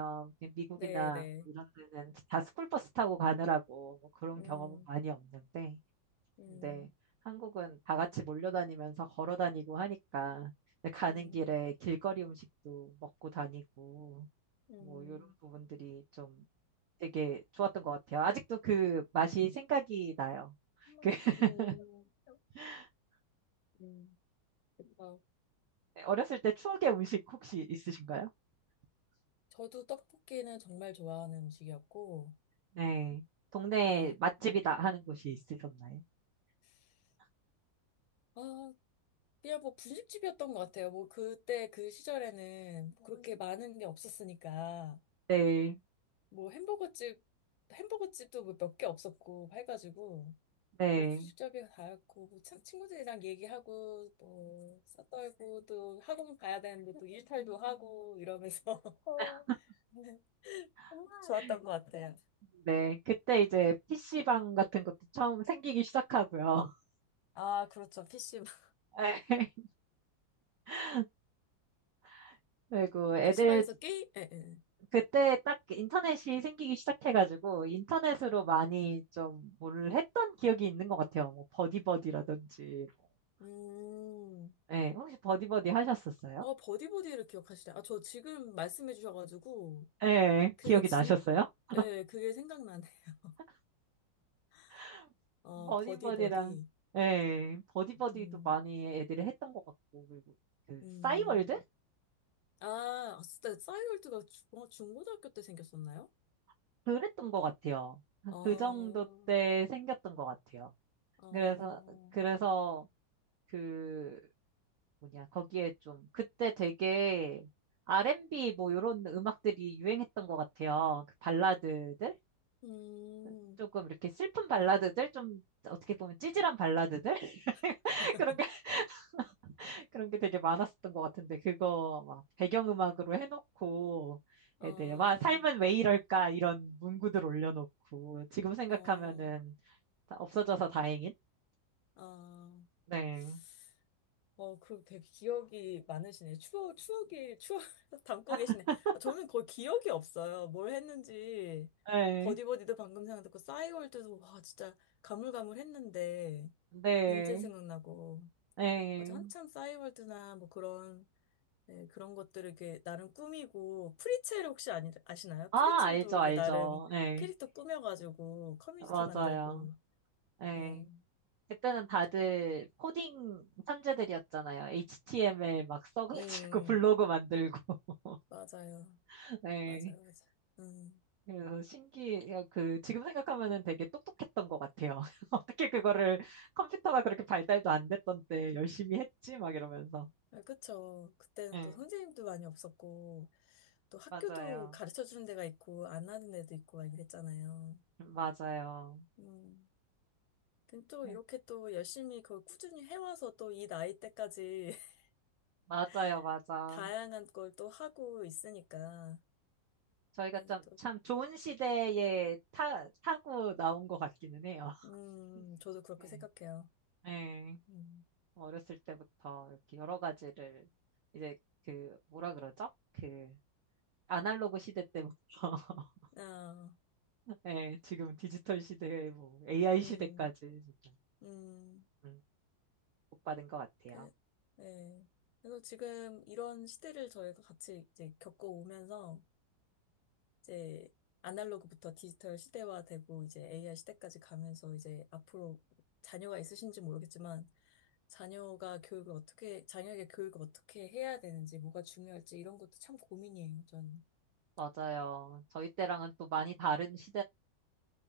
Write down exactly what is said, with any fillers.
어, 미국이나 네네. 이런 데는 다 스쿨버스 타고 가느라고 뭐 그런 경험은 음, 많이 없는데, 근데 음, 한국은 다 같이 몰려다니면서 걸어 다니고 하니까 근데 가는 음, 길에 길거리 음식도 먹고 다니고 뭐 이런 음. 부분들이 좀 되게 좋았던 것 같아요. 아직도 그 맛이 생각이 나요. 그, 음, 음, 그쵸. 어렸을 때 추억의 음식 혹시 있으신가요? 저도 떡볶이는 정말 좋아하는 음식이었고, 네. 동네 네. 맛집이다 하는 곳이 있으셨나요? 아, 그냥 뭐 분식집이었던 것 같아요. 뭐 그때 그 시절에는 그렇게 많은 게 없었으니까, 네. 뭐 햄버거집, 햄버거집도 뭐 몇 개 없었고, 해가지고, 뭐 네. 분식집이 다였고, 뭐 참 친구들이랑 얘기하고, 뭐 싸떨고, 또 학원 가야 되는데 또 일탈도 하고, 이러면서 좋았던 것 같아요. 네. 그때 이제 피시방 같은 것도 처음 생기기 시작하고요. 아, 그렇죠. 피씨. 네. 그리고 애들 피씨방에서 게임? 예, 예. 그때 딱 인터넷이 생기기 시작해가지고 인터넷으로 많이 좀 뭐를 했던 기억이 있는 것 같아요. 뭐 버디버디라든지. 음, 네, 혹시 버디버디 하셨었어요? 어, 버디버디를 기억하시네. 아, 저 지금 말씀해 주셔가지고, 네, 그게 기억이 진, 나셨어요? 예, 그게 생각나네. 어, 버디버디랑 버디버디. 네, 버디버디도 음, 많이 애들이 했던 것 같고 그리고 그 음. 싸이월드? 아, 아, 진짜 싸이월드가 주, 어, 중고등학교 때 생겼었나요? 그랬던 것 같아요. 그 정도 어, 때 생겼던 것 같아요. 그래서 어, 그래서 그 뭐냐, 거기에 좀, 그때 되게 알앤비 뭐 이런 음악들이 유행했던 것 같아요. 그 발라드들? 음, 조금 이렇게 슬픈 발라드들? 좀 어떻게 보면 찌질한 발라드들? 그런 게, 그런 게 되게 많았었던 것 같은데, 그거 막 배경음악으로 해놓고, 애들, 와, 어, 삶은 왜 이럴까? 이런 문구들 올려놓고, 지금 어, 생각하면은 다 없어져서 다행인? 어. 네. 어, 그 되게 기억이 많으시네. 추억, 추억이, 추억 담고 계시네. 아, 저는 거의 기억이 없어요. 뭘 했는지. 네. 버디버디도 방금 생각났고, 싸이월드도, 와, 진짜 가물가물했는데, 이제 네. 생각나고. 맞아, 네. 한참 싸이월드나 뭐 그런, 네, 그런 것들을 이렇게 나름 꾸미고, 프리첼 혹시 아니, 아시나요? 아, 알죠, 프리첼도 이렇게 나름 알죠. 네, 캐릭터 꾸며가지고, 커뮤니티 맞아요. 만들고, 네. 네. 그때는 다들 코딩 천재들이었잖아요. 에이치티엠엘 막 써가지고 음, 블로그 만들고. 맞아요. 네. 맞아요, 맞아요. 음. 그래서 신기, 그, 지금 생각하면은 되게 똑똑했던 것 같아요. 어떻게 그거를 컴퓨터가 그렇게 발달도 안 됐던 때 열심히 했지? 막 이러면서. 아, 그쵸. 그때는 또 네, 선생님도 많이 없었고, 또 학교도 맞아요. 가르쳐 주는 데가 있고, 안 하는 데도 있고, 막 이랬잖아요. 맞아요. 음. 근데 또 네, 이렇게 또 열심히 그걸 꾸준히 해와서 또 이 나이 때까지 맞아요, 맞아. 다양한 걸 또 하고 있으니까, 저희가 네, 좀, 또, 참 좋은 시대에 타, 타고 나온 것 같기는 해요. 음, 저도 그렇게 네. 생각해요. 네. 음, 어렸을 때부터 이렇게 여러 가지를 이제 그 뭐라 그러죠? 그 아날로그 시대 때부터 아, 네, 지금 디지털 시대 뭐 에이아이 음, 시대까지 진짜 음, 음, 못 받은 것 같아요. 그, 네. 그래서 지금 이런 시대를 저희가 같이 이제 겪어오면서, 이제 아날로그부터 디지털 시대화되고 이제 에이아이 시대까지 가면서 이제 앞으로 자녀가 있으신지 모르겠지만 자녀가 교육을 어떻게 자녀에게 교육을 어떻게 해야 되는지 뭐가 중요할지 이런 것도 참 고민이에요. 저는. 맞아요. 저희 때랑은 또 많이 다른 시대였죠.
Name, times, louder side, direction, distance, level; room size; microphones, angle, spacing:
voice 1, 0.0-1.2 1.5-4.0 4.2-5.8 6.5-6.9 7.3-10.5 10.9-12.9 13.2-14.3 14.8-16.3 17.0-20.5 21.0-21.7 22.5-22.9 26.0-28.3 32.8-33.2 33.5-36.0 45.3-45.8 50.8-51.3 59.2-59.3 61.4-61.5 62.7-66.7 68.9-69.5 70.7-71.0 72.0-72.3 72.7-73.6 74.9-82.9 84.7-86.4 90.0-91.8 94.7-95.0 95.6-96.6 96.9-99.6 99.9-100.2 100.7-101.6 106.9-107.9 108.2-110.7 111.3-112.8 113.5-114.2 115.0-117.4 117.9-122.1 123.6-129.3 129.6-134.2 134.6-137.7 137.9-139.5 140.1-141.1 142.9-143.4 151.9-152.3 156.7-157.5 158.6-159.3 165.5-167.3 168.9-169.7 170.4-170.9 171.6-177.6 178.0-178.2 179.1-179.9 181.3-183.8 184.4-185.2 185.6-190.1 191.5-191.7 194.1-194.6 198.0-199.0 201.1-201.2 205.7-206.9 210.2-214.7 215.4-215.5 217.0-217.6 218.4-218.6 218.9-219.0 219.2-220.6 221.1-221.3 221.7-222.7 223.0-223.3 224.1-225.8 227.3-230.6 232.0-232.2 233.3-234.1 254.6-257.2, right 7 dB, 80° right, 0.7 m, -34 dB
voice 2, 0.8-1.5 4.3-4.9 6.4-6.9 11.1-11.5 14.7-15.4 20.9-22.4 23.8-24.2 24.8-25.2 29.5-30.0 30.3-32.3 33.8-34.2 38.4-38.8 39.4-45.0 46.3-47.2 47.7-50.3 51.0-54.8 55.1-59.4 59.9-62.2 67.4-68.7 73.3-74.6 83.4-84.5 86.4-89.9 90.6-91.2 91.7-93.3 94.5-94.7 95.4-96.7 98.1-98.5 100.8-101.6 102.6-106.1 108.3-109.3 111.2-112.2 122.6-123.6 128.0-128.2 134.6-135.4 138.7-139.3 142.0-142.7 143.5-143.7 144.4-148.6 149.0-151.7 152.2-154.7 155.0-156.5 157.1-158.3 159.1-161.1 161.7-166.8 167.2-169.7 170.5-171.0 172.2-172.3 176.1-176.8 178.3-179.0 179.7-180.1 180.6-181.0 190.3-193.3 193.5-197.8 199.2-199.7 200.7-204.9 205.9-206.1 206.7-209.2 210.3-210.6 214.8-216.7 217.7-218.0 226.1-226.8 229.8-230.3 231.2-231.8 233.9-234.1 234.6-235.1 235.4-239.2 240.5-240.9 241.2-245.6 246.0-247.5 248.1-254.0, left 13 dB, 85° left, 1.4 m, -43 dB
3.1 x 3.0 x 3.4 m
omnidirectional pair, 2.1 m